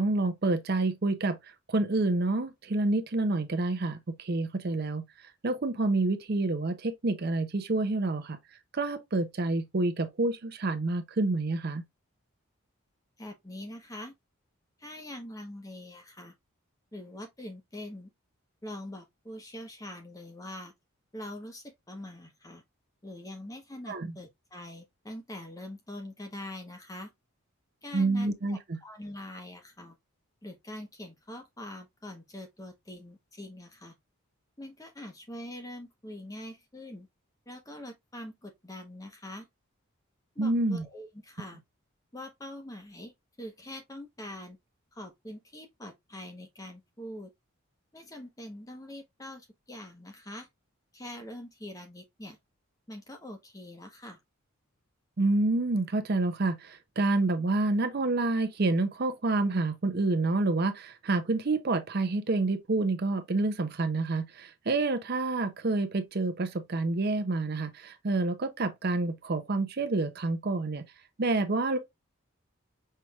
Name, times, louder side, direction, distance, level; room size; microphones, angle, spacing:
voice 1, 0.0-5.0 5.4-8.4 8.7-11.8 23.9-24.2 27.9-28.8 40.4-40.9 55.2-70.9 71.2-71.8, right 2 dB, 45° right, 0.5 m, -28 dB
voice 2, 13.2-14.1 14.8-16.3 16.9-18.1 18.6-20.7 21.1-22.6 23.0-27.1 27.8-30.0 30.4-33.9 34.6-37.1 37.5-39.5 40.3-41.6 42.1-43.1 43.4-44.6 44.9-47.3 47.9-50.5 50.9-52.4 52.9-54.2, left 1 dB, 15° left, 0.8 m, -44 dB
5.6 x 3.1 x 2.3 m
head